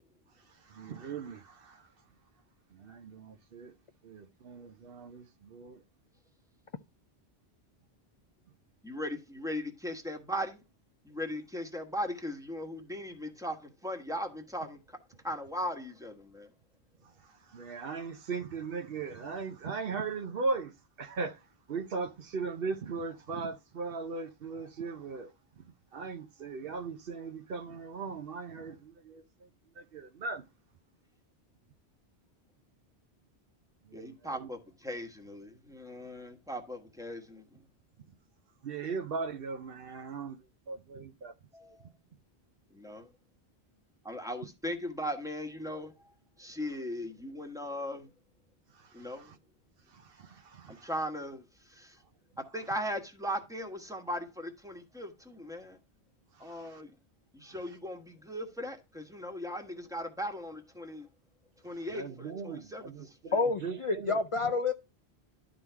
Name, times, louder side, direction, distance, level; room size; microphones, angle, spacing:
voice 1, 0.7-1.8 2.7-3.7 4.0-5.8 17.5-20.7 21.0-21.4 21.7-25.3 25.9-29.2 29.8-30.4 33.9-34.5 38.6-40.4 40.7-41.3 49.0-49.1 49.9-50.9 56.4-56.8 61.9-64.2, right 4 dB, 60° right, 0.9 m, -38 dB
voice 2, 8.8-10.6 11.0-15.0 15.2-16.5 33.9-37.6 41.5-41.9 42.7-43.1 44.0-46.1 46.4-48.1 48.9-49.3 50.7-52.0 52.4-55.8 56.4-56.9 57.3-61.1 61.6-63.4, equal, 5° right, 1.3 m, -38 dB
voice 3, 63.3-64.7, left 4 dB, 45° left, 0.4 m, -29 dB
11.5 x 3.9 x 4.5 m
omnidirectional pair, 1.1 m